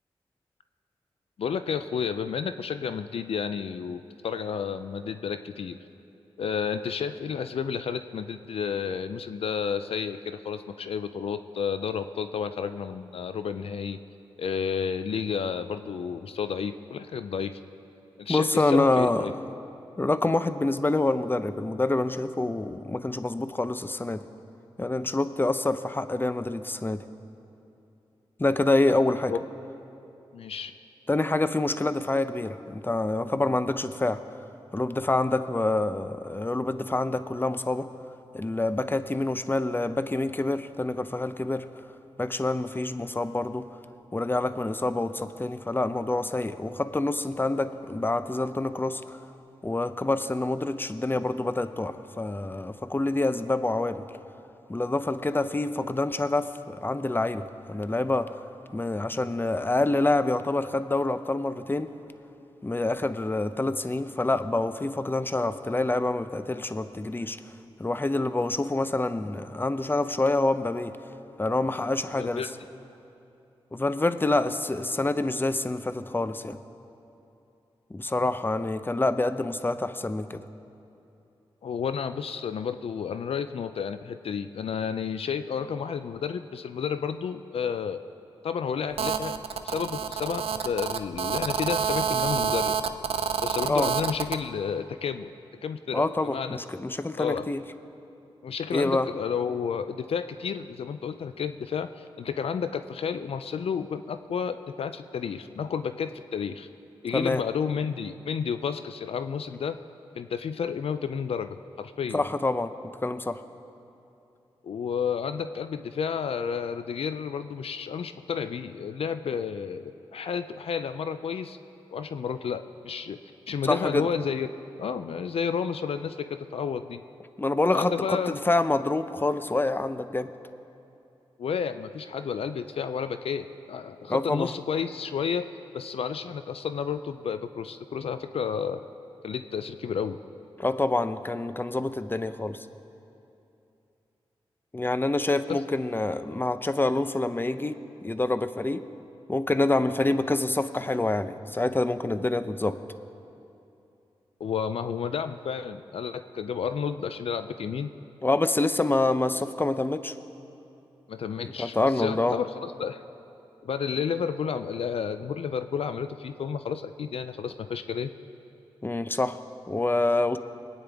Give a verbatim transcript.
بقول لك إيه يا اخويا، بما انك مشجع مدريد يعني وبتتفرج على مدريد بقالك كتير. آه، انت شايف ايه الاسباب اللي خلت مدريد آه، الموسم ده سيء كده خالص؟ ما فيش اي بطولات. آه، دوري ابطال طبعا خرجنا من آه، ربع النهائي. آه، ليجا برضو مستوى ضعيف، كل حاجه كانت ضعيفه. انت شايف ايه بص، السبب في ايه طيب؟ انا رقم واحد بالنسبه لي هو المدرب المدرب انا شايفه ما كانش مظبوط خالص السنه دي. يعني انشيلوتي اثر في حق ريال مدريد السنه دي. ده كده ايه اول حاجه. هو ماشي. تاني حاجه، في مشكله دفاعيه كبيره. انت يعتبر ما عندكش دفاع. قلوب الدفاع عندك آه، قلوب الدفاع عندك كلها مصابه. الباكات يمين وشمال، باك يمين كبر، تاني كارفاخال كبر. باك شمال مفيش، مصاب برضه. ورجع لك من اصابه واتصاب تاني، فلا الموضوع سيء. وخط النص انت عندك بعد اعتزال توني كروس وكبر سن مودريتش الدنيا برضو بدأت تقع ف... فكل دي أسباب وعوامل. بالإضافة لكده في فقدان شغف عند اللعيبة. يعني اللعيبة م- عشان أقل لاعب يعتبر خد دوري الأبطال مرتين من آخر ثلاث سنين، فلا بقوا في فقدان شغف. تلاقي اللعيبة ما بتقتلش ما بتجريش. الوحيد اللي بشوفه مثلا عنده شغف شوية هو مبابي، لأن هو محققش حاجة لسه. فالفيردي. وفالفيردي لا، الس- السنة دي مش زي السنة اللي فاتت خالص يعني. بصراحة يعني كان لا بيقدم مستويات أحسن من كده. هو انا بص، انا برضو انا رايي في نقطه يعني في الحته دي. انا يعني شايف أو رقم واحد المدرب، بس المدرب برضو آه طبعا هو لاعب لا سبب سبب اللي احنا فيه ده سبعين في المية من المدرب. بس برضو عندنا اه. مشاكل آه، تكامل تكامل اه فرق طبعا، بمعنى مشكلة مشاكل تانية اه كتير. مشاكل ايه عندك بقى؟ لو دفاع كتير زي ما انت قلت. انا كده في الدفاع انت كان عندك كارفخال ومارسيلو وكان اقوى دفاعات في التاريخ، من اقوى الباكات في التاريخ. يجي لك تمام. بعدهم مندي مندي وفاسكس يلعبوا الموسم ده. انت في فرق مية وتمانين درجه حرفيا. صح طبعا، بتتكلم صح. وعندك قلب الدفاع روديجير برضو، مش انا مش مقتنع بيه. لعب حالة حالة مرة كويس وعشر مرات لا. مش مش صح المدافع اللي هو جدا. زي اه زي راموس ولا الناس اللي كانت تتعوض دي. ما انا بقولك وعندك خط خط بقى دفاع مضروب خالص، واقع عندك جامد. واقع، مفيش حد ولا قلب دفاع ولا باكات. اه خط النص طبعا. كويس شوية، بس معلش احنا اتأثرنا برضو ب- بكروس. كروس على فكرة كان ليه تأثير كبير قوي. اه طبعا، كان كان ظابط الدنيا خالص. يعني انا شايف بس ممكن آه، مع تشافي الونسو لما يجي يدرب الفريق، ممكن ندعم الفريق بكذا صفقة حلوة، يعني ساعتها ممكن الدنيا تتظبط. هو ما هو ما دعم فعلا، قال لك جاب ارنولد عشان يلعب باك يمين. اه بس لسه ما ما الصفقة ما تمتش. ما بتاعت تمتش، بس ارنولد اه. يعتبر خلاص بقى. بعد اللي ليفربول عم... اللي جمهور ليفربول عملته فيه، فهم خلاص اكيد يعني خلاص ما فيهاش كلام. امم صح. و...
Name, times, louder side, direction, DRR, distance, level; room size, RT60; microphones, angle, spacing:
voice 1, 1.4-5.8 6.4-14.0 14.4-17.5 18.2-19.3 29.3-29.4 30.3-30.7 72.2-72.5 81.6-88.1 88.4-92.7 93.4-95.3 95.6-96.6 97.2-97.5 98.4-106.7 107.0-109.8 110.1-112.3 114.6-121.6 121.9-123.2 123.5-124.5 124.8-127.0 127.7-128.4 131.4-135.4 135.7-138.8 139.2-140.2 145.5-145.6 154.4-157.9 161.1-163.0 163.6-168.1, left 7 dB, 70° left, 11 dB, 0.4 m, -31 dB
voice 2, 18.3-19.3 20.0-24.2 24.8-27.0 28.4-29.3 31.1-34.2 34.7-37.9 38.3-41.7 42.2-43.7 44.1-49.2 49.6-54.0 54.7-58.4 58.7-61.9 62.6-67.4 67.8-71.0 71.4-72.5 73.7-76.6 77.9-80.4 93.6-93.9 95.9-97.6 98.7-99.1 107.1-107.4 112.1-113.4 123.6-124.1 127.4-130.3 134.1-134.5 140.6-142.7 144.7-148.8 149.3-152.8 158.2-160.1 161.6-162.4 168.8-170.4, left 2 dB, 20° left, 11 dB, 0.6 m, -27 dB
Telephone, 89.0-94.4, right 7 dB, 75° right, 0.5 m, -28 dB
21.5 x 9.5 x 3.5 m, 2.8 s
cardioid pair, 45°, 10 cm